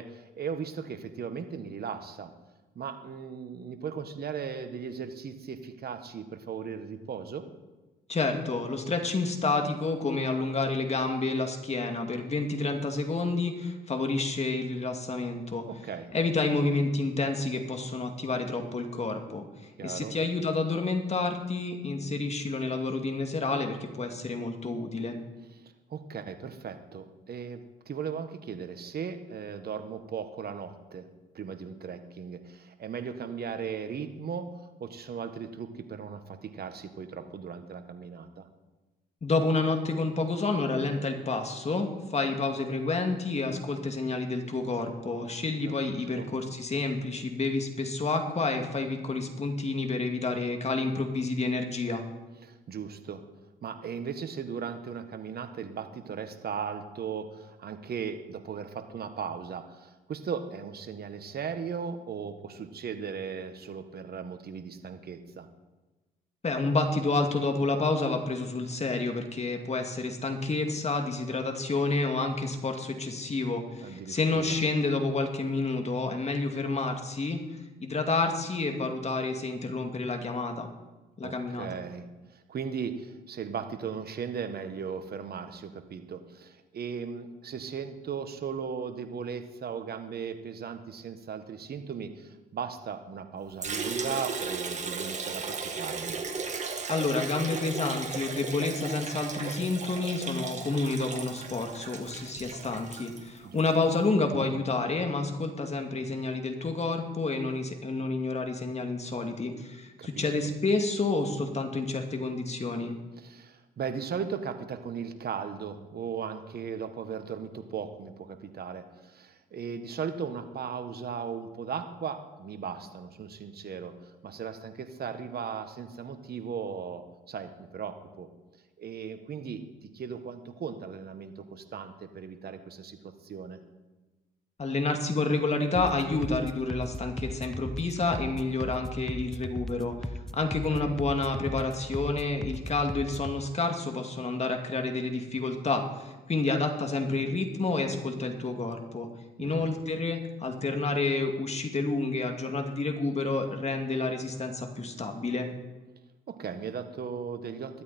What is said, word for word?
e ho visto che effettivamente mi rilassa. Ma mm, mi puoi consigliare degli esercizi efficaci per favorire il riposo? Certo, lo stretching statico, come allungare le gambe e la schiena per venti trenta secondi, favorisce il rilassamento. Ok, Evita i movimenti intensi che possono attivare troppo il corpo e se ti chiaro. aiuta ad addormentarti, inseriscilo nella tua routine serale perché può essere molto utile. Ok, perfetto. E ti volevo anche chiedere, se eh, dormo poco la notte prima di un trekking, è meglio cambiare ritmo o ci sono altri trucchi per non affaticarsi poi troppo durante la camminata? Dopo una notte con poco sonno, rallenta il passo, fai pause frequenti e ascolta i segnali del tuo corpo. Scegli poi i Capisco. percorsi semplici, bevi spesso acqua e fai piccoli spuntini per evitare cali improvvisi di energia. Giusto. Ma e invece se durante una camminata il battito resta alto anche dopo aver fatto una pausa, questo è un segnale serio o può succedere solo per motivi di stanchezza? Beh, un battito alto dopo la pausa va preso sul serio perché può essere stanchezza, disidratazione o anche sforzo eccessivo. Se non Addirittura. scende dopo qualche minuto, è meglio fermarsi, idratarsi e valutare se interrompere la chiamata, la camminata. Ok, quindi se il battito non scende è meglio fermarsi, ho capito. E se sento solo debolezza o gambe pesanti senza altri sintomi, basta una pausa lunga o devo iniziare a praticarmi? Allora, gambe pesanti o debolezza senza altri sintomi sono comuni dopo uno sforzo o se si è stanchi. Una pausa lunga può aiutare, ma ascolta sempre i segnali del tuo corpo e non, i se- e non ignorare i segnali insoliti. Succede Capisco. spesso o soltanto in certe condizioni? Beh, di solito capita con il caldo o anche dopo aver dormito poco, mi può capitare. E di solito una pausa o un po' d'acqua mi bastano, sono sincero, ma se la stanchezza arriva senza motivo, sai, mi preoccupo. E quindi ti chiedo quanto conta l'allenamento costante per evitare questa situazione. Allenarsi con regolarità aiuta a ridurre la stanchezza improvvisa e migliora anche il recupero. Anche con una buona preparazione, il caldo e il sonno scarso possono andare a creare delle difficoltà, quindi adatta sempre il ritmo e ascolta il tuo corpo. Inoltre, alternare uscite lunghe a giornate di recupero rende la resistenza più stabile. Ok, mi hai dato degli ottimi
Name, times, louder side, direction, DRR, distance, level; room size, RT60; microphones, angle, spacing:
voice 1, 0.0-2.3 2.7-7.4 15.7-16.1 19.8-20.1 25.5-31.1 31.3-34.5 34.8-38.5 45.6-46.3 52.4-53.2 53.6-65.5 73.8-74.6 81.2-96.1 103.4-103.7 110.0-110.5 113.2-128.3 128.8-133.6 140.7-141.0 149.4-149.7 156.3-157.8, right 6 dB, 50° right, 9 dB, 1.4 m, -37 dB
voice 2, 8.1-15.6 16.1-19.4 19.8-25.2 39.2-52.0 66.4-77.4 77.8-80.7 81.2-81.7 96.9-112.9 134.6-149.1 149.4-155.5, left 3 dB, 35° left, 4 dB, 2.5 m, -29 dB
Liquid, 93.6-103.7, right 4 dB, 35° right, 2.5 m, -36 dB
sound 1, 135.7-143.4, equal, ahead, 1.0 m, -38 dB
15.5 x 12.5 x 4.4 m, 1.2 s
supercardioid pair, 65°, 20 cm